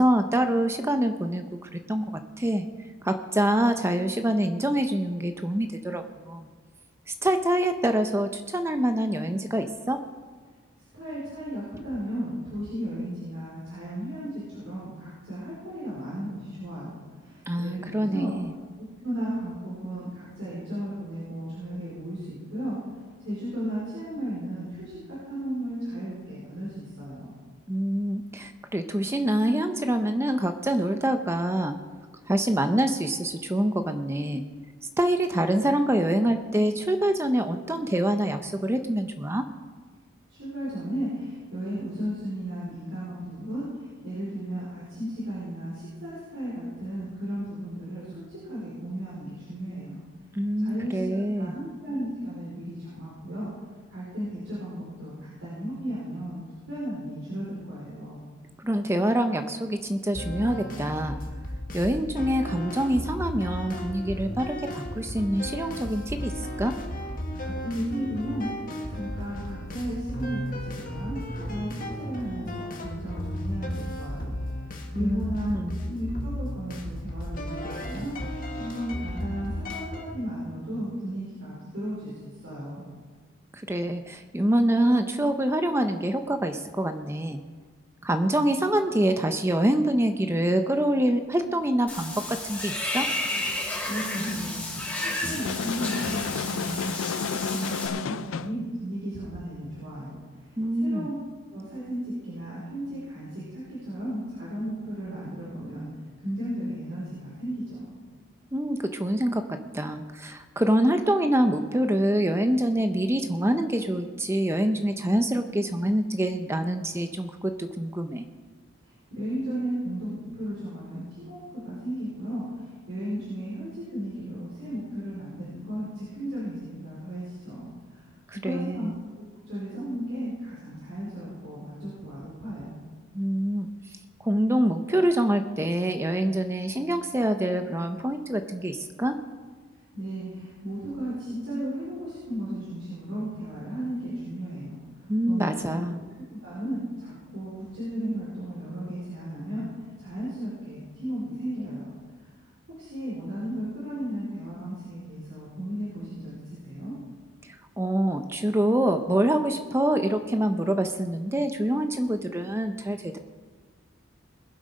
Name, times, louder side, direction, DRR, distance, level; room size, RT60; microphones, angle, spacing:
voice 1, 0.0-2.7 3.0-6.5 7.1-10.0 17.5-18.5 27.7-31.8 32.3-34.4 35.0-39.4 50.3-51.6 58.6-61.2 61.7-66.7 75.0-75.8 83.5-87.4 88.0-93.1 100.6-101.1 108.5-118.2 128.3-128.9 133.1-133.7 134.2-139.2 145.1-146.0 157.8-163.2, right 1 dB, 15° right, 7 dB, 0.6 m, -25 dB
voice 2, 10.9-18.3 18.8-22.8 23.2-27.4 40.3-50.0 50.6-53.5 53.9-56.4 56.7-58.2 67.4-74.4 74.7-82.8 93.8-100.2 100.5-101.1 101.5-105.9 106.2-107.8 118.8-128.9 129.5-132.8 139.9-146.0 146.3-152.0 152.8-157.0, equal, 75° right, -9 dB, 4.9 m, -35 dB
sound 1, 60.1-80.0, left 1 dB, 45° left, 1.6 m, -34 dB
Water / Bathtub (filling or washing), 91.9-97.9, left 2 dB, 10° left, 2.3 m, -32 dB
sound 2, 95.4-98.6, left 6 dB, 90° left, 0.4 m, -31 dB
21.0 x 7.9 x 5.2 m, 1.5 s
head